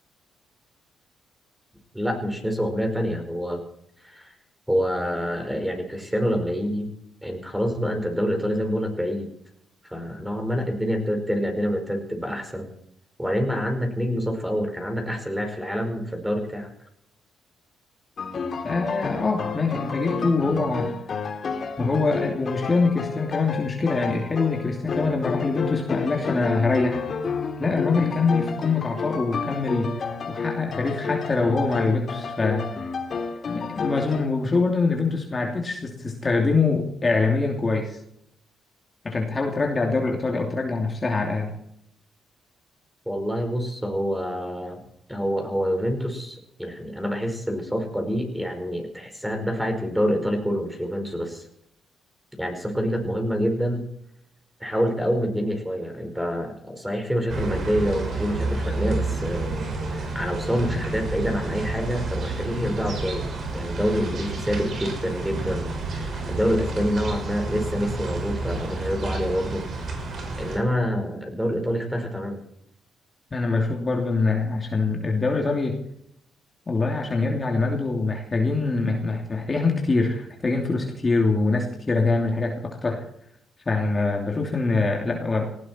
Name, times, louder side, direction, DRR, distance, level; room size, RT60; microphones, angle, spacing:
voice 1, 1.9-3.6 4.0-4.4 4.7-6.9 7.2-9.3 9.9-12.7 13.2-16.7 43.0-44.8 45.1-51.4 52.4-53.8 54.6-59.5 59.9-63.2 63.5-69.6 70.4-72.4, equal, 5° right, 4 dB, 4.9 m, -27 dB
sound 1, 18.2-34.3, left 5 dB, 50° left, 2.3 m, -31 dB
voice 2, 18.6-20.9 21.8-27.0 27.6-32.9 33.5-38.0 39.0-41.5 73.3-75.8 76.7-83.0 83.7-85.5, left 3 dB, 30° left, 1 dB, 2.9 m, -24 dB
sound 2, 57.3-70.6, right 3 dB, 55° right, 5.8 m, -30 dB
18.5 x 16.0 x 4.5 m, 0.74 s
cardioid pair, 90°, 0 cm